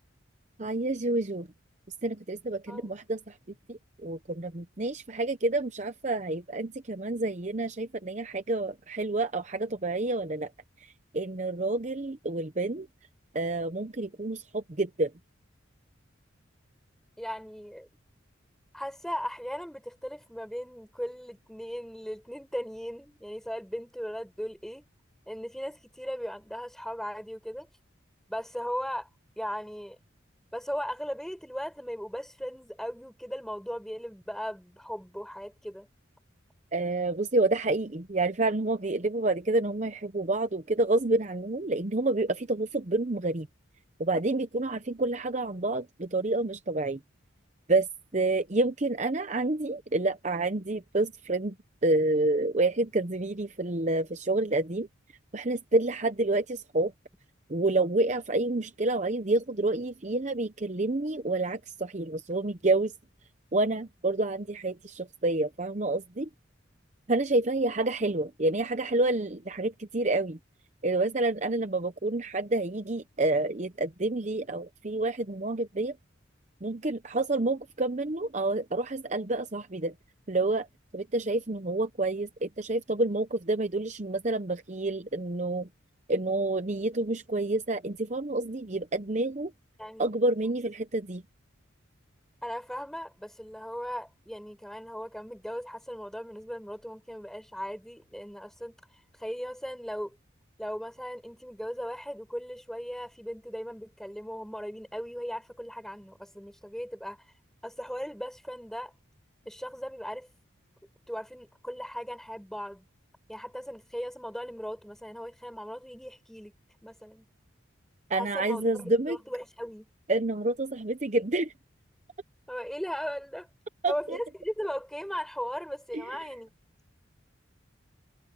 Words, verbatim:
هاي يا جوجو. بس انا كنت لسه بكلم واحده صاحبتي وكنا بنتناقش في حاجه كده، مش عارفه هيبقى انت كمان زينا شايفه ان هي حاجه حلوه او حاجه طبيعيه ولا لا. ان الراجل والبنت آه ممكن يكونوا صحاب جدا. يعني حاسة أحيانا بتختلف ما بين كل اتنين لاتنين تانيين، يعني سواء البنت والولد دول ايه، ان في ناس كتيرة بيبقى عندها صحاب عادي وكده. بس هو يعني بس هو أغلبية الوقت لما يبقوا بس فريندز قوي وكده الموضوع بيقلب بقى بحب وحاجات كده. آه بصي، هو ده حقيقي، يعني فعلا هما بيقلبوا بعد كده ان هما يحبوا بعض وكده غصب عنهم، لان هما بيبقى في توافق بينهم غريب. وبعدين بيكونوا عارفين كل حاجه عن بعض بطريقه مش طبيعيه. بس آه، يمكن انا عندي لا عندي بيست فريند واحد كان زميلي في ال- في الشغل القديم. واحنا ستيل لحد دلوقتي صحاب. ولو وقع في اي مشكله وعايز ياخد رايي فيها بيكلمني، والعكس صحيح، بس هو متجوز. وانا برضو عندي حياتي الشخصيه، فاهمه قصدي. فانا شايفاها هي حاجه حلوه، يعني هي حاجه حلوه ل- لحاجات كتير قوي. يعني مثلا انا لما بكون حد هيجي آه، يتقدم لي او في واحد معجب بيا، ممكن حصل موقف كام منه أو اروح اسال بقى صاحبي ده، اللي هو طب انت شايف ان هو كويس؟ انت شايف طب الموقف ده ما يدلش انه مثلا بخيل، انه انه نيته مش كويسه؟ انت فاهمه قصدي، بيبقى دماغه يعني اكبر مني في الحته دي. أنا فاهمة، بس اللي هو يعني كمان هو كان متجوز، حاسة الموضوع بالنسبة لمراته ممكن ميبقاش عادي، لأن أصلا تخيلي مثلا لو لو مثلا انتي متجوزة واحد وكل شوية في بنت دايما بتكلمه وهم قريبين قوي وهي عارفة كل حاجة عنه، اصل مش طبيعي تبقى. اصل حوار البيست فريند ده، الشخص ده بيبقى عارف، بتبقوا عارفين كل حاجة عن حياة بعض. يعني حتى مثلا تخيلي مثلا موضوع لمراته، مثلا هو يتخانق مع مراته ويجي يحكي لك مثلا. انا حاسة عايزه الموضوع بالنسبة اصدمك لمراته وحش قوي. ان مراته صاحبتي جدا. هو ايه الهبل ده؟ هو في ناس كتير بتبقى اوكي مع الحوار، بس يا جماعة يعني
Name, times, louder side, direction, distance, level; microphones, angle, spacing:
voice 1, 0.6-1.5 2.0-3.3 3.7-10.5 11.1-12.9 13.3-15.1 36.7-43.5 44.0-47.0 47.7-47.9 48.1-51.5 51.8-54.9 55.3-56.9 57.5-62.9 63.5-66.3 67.1-70.4 70.8-76.0 76.6-79.9 80.3-80.7 80.9-85.7 86.1-89.5 90.0-91.2 118.1-119.2 120.1-121.5 123.8-124.2 125.9-126.0, right 2 dB, 35° right, 0.8 m, -28 dB
voice 2, 17.2-17.9 18.7-24.8 25.3-27.7 28.3-29.1 29.4-30.0 30.5-35.9 89.8-90.1 90.4-90.5 92.4-98.8 99.2-100.2 100.6-107.2 107.6-108.9 109.4-110.3 111.1-112.9 113.3-116.5 116.8-117.3 118.1-119.9 122.5-123.5 123.9-126.5, equal, ahead, 6.3 m, -37 dB
head